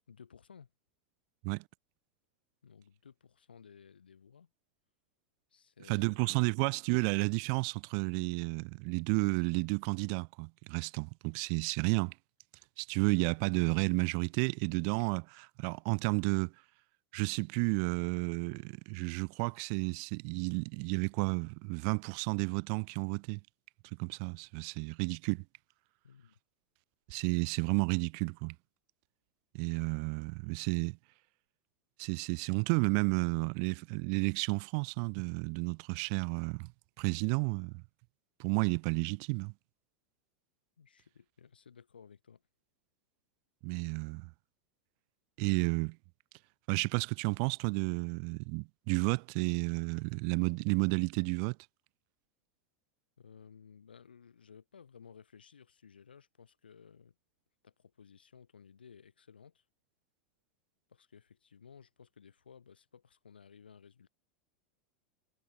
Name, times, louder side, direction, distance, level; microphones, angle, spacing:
voice 1, 0.1-0.7 2.6-4.5 5.5-6.4 26.0-26.4 40.8-42.4 53.2-57.1 57.6-59.6 60.9-64.1, left 6 dB, 75° left, 1.1 m, -57 dB
voice 2, 5.9-12.1 12.8-16.5 17.1-23.4 24.0-25.4 27.1-28.6 29.5-31.0 32.0-36.7 37.0-37.8 38.4-39.5 43.6-44.3 45.4-46.0 46.7-51.6, right 40 dB or more, 45° right, 0.4 m, -32 dB
figure-of-eight pair, 90°, 5 cm